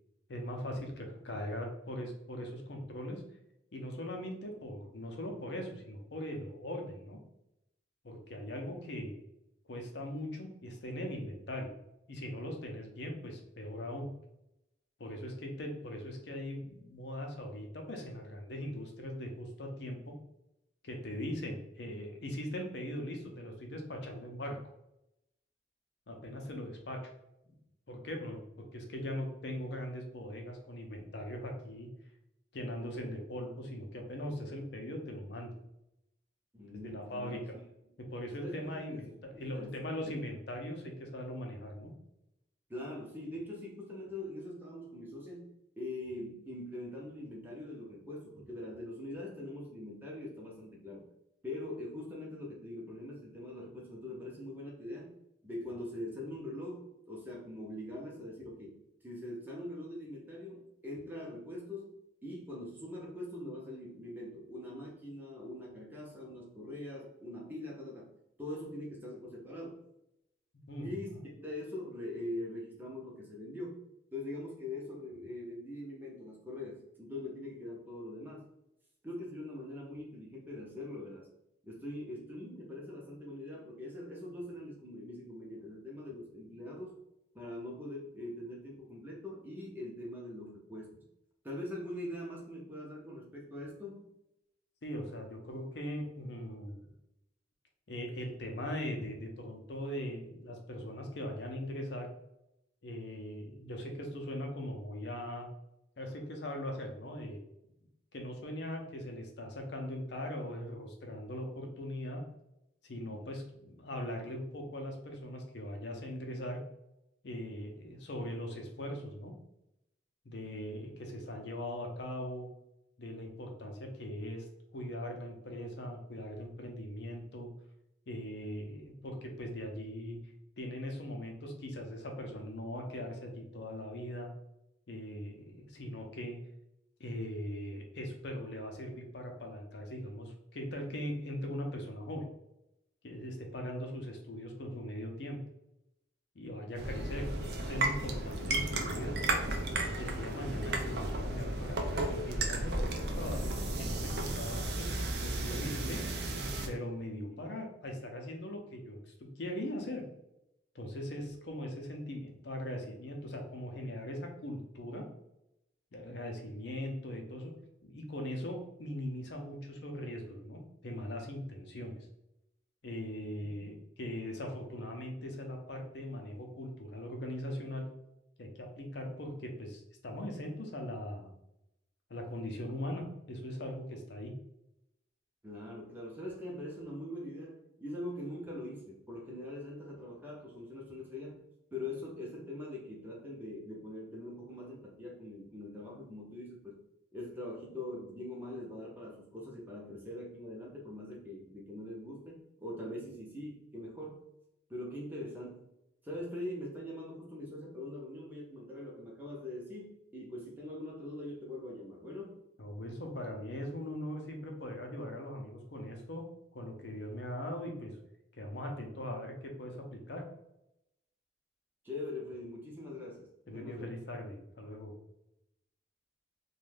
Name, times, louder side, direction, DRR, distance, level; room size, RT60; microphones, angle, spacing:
voice 1, 0.3-3.2 3.7-7.2 8.0-9.2 9.7-11.7 12.1-14.1 15.0-20.1 20.8-24.6 26.1-27.1 27.5-27.6 27.9-28.4 28.7-31.9 32.5-35.6 36.8-37.6 38.1-41.9 70.7-71.2 94.8-96.9 97.9-102.1 102.8-105.5 106.0-107.4 108.1-112.2 112.8-116.6 117.2-119.3 120.2-122.5 123.0-124.5 124.7-127.5 128.1-130.2 130.6-134.3 134.9-136.4 137.0-142.2 143.0-145.4 146.3-149.2 150.0-156.0 156.6-160.0 160.7-165.1 165.9-167.5 167.8-171.9 172.8-177.8 178.4-181.3 182.1-184.3 212.6-216.3 216.5-218.0 218.3-220.2 223.5-224.9, left 1 dB, 65° left, 3 dB, 0.6 m, -40 dB
voice 2, 36.5-37.4 38.4-39.0 39.3-39.7 40.0-40.4 42.7-51.1 51.4-55.1 55.4-68.1 68.4-69.8 70.8-71.1 71.4-73.8 74.1-78.5 79.0-81.3 81.6-87.0 87.3-91.0 91.4-94.1 113.1-113.3 155.5-156.3 157.1-157.5 173.2-173.8 185.4-191.4 191.7-196.8 197.1-204.2 204.7-205.6 206.0-212.4 221.8-223.9, left 1 dB, 10° right, -3 dB, 0.6 m, -43 dB
sound 1, 146.7-156.7, right 2 dB, 60° right, 0.4 m, -34 dB
2.5 x 2.3 x 3.3 m, 0.82 s
head